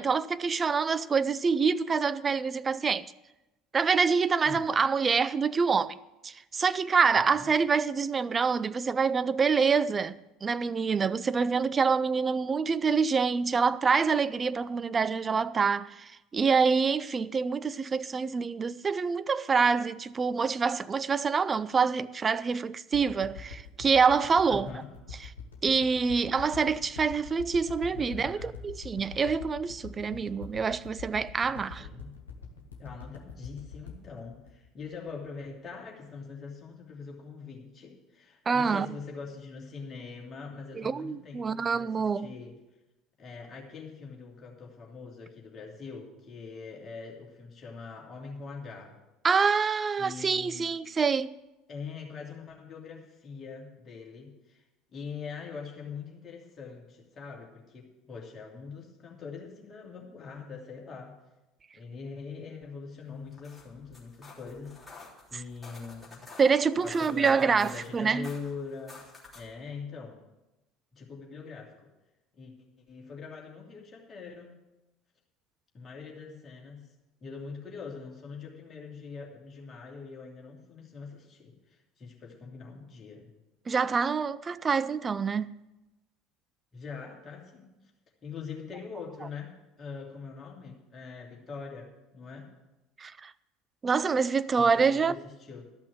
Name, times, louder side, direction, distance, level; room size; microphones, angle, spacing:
voice 1, 0.0-3.1 3.7-6.0 6.2-24.7 25.6-31.8 38.5-38.9 40.8-42.3 49.2-51.3 65.3-65.4 66.4-68.3 83.7-85.6 93.0-93.3 93.8-95.2, right 5 dB, 25° right, 0.4 m, -26 dB
sound 1, 22.9-35.3 35.7-35.8, left 6 dB, 75° left, 1.5 m, -44 dB
voice 2, 24.5-24.9 27.9-28.5 31.5-32.1 32.5-42.5 43.2-49.0 50.0-50.7 51.7-54.6 54.9-61.2 61.7-66.3 66.8-70.2 70.9-71.9 72.3-72.5 72.9-74.6 75.7-76.9 77.2-83.3 86.7-87.7 88.2-92.5 94.6-95.7, left 5 dB, 30° left, 2.8 m, -43 dB
sound 2, 63.2-69.6, left 3 dB, 5° left, 3.4 m, -51 dB
12.5 x 6.0 x 9.4 m
figure-of-eight pair, 65°, 0 cm